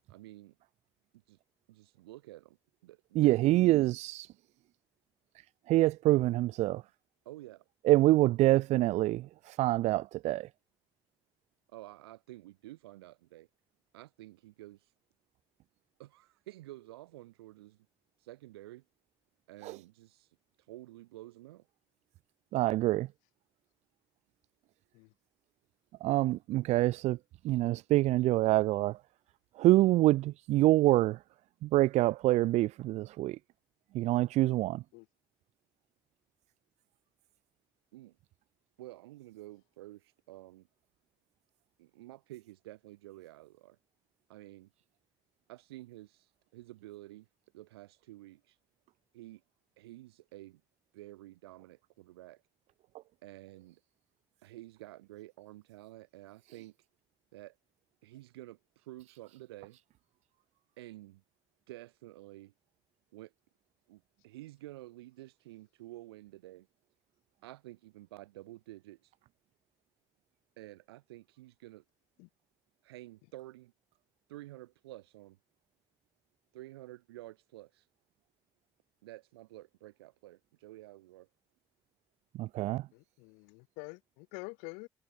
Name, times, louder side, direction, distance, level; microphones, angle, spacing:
voice 1, 0.1-0.6 1.3-1.4 1.7-2.6 2.8-3.9 7.2-7.6 11.7-13.5 13.9-14.8 16.0-17.9 18.2-18.8 19.5-20.3 20.7-21.7 37.9-38.2 38.8-40.7 41.8-43.8 44.3-44.7 45.5-47.3 47.5-48.6 49.1-49.4 49.8-50.6 50.9-52.4 53.2-53.8 54.4-56.7 57.3-57.6 58.0-59.8 60.8-61.2 61.7-62.5 63.1-63.3 63.9-66.7 67.4-69.1 70.6-71.8 72.8-73.7 74.3-75.4 76.5-77.8 79.0-81.3, right 17 dB, 80° right, 4.5 m, -50 dB
voice 2, 3.2-4.3 5.7-6.8 7.8-10.5 19.6-19.8 22.5-23.1 26.0-27.2 27.4-29.0 29.6-31.2 31.6-33.4 33.9-34.8 82.4-82.8, right 17 dB, 60° right, 0.5 m, -26 dB
voice 3, 82.9-84.9, left 34 dB, 75° left, 2.9 m, -47 dB
figure-of-eight pair, 40°, 13 cm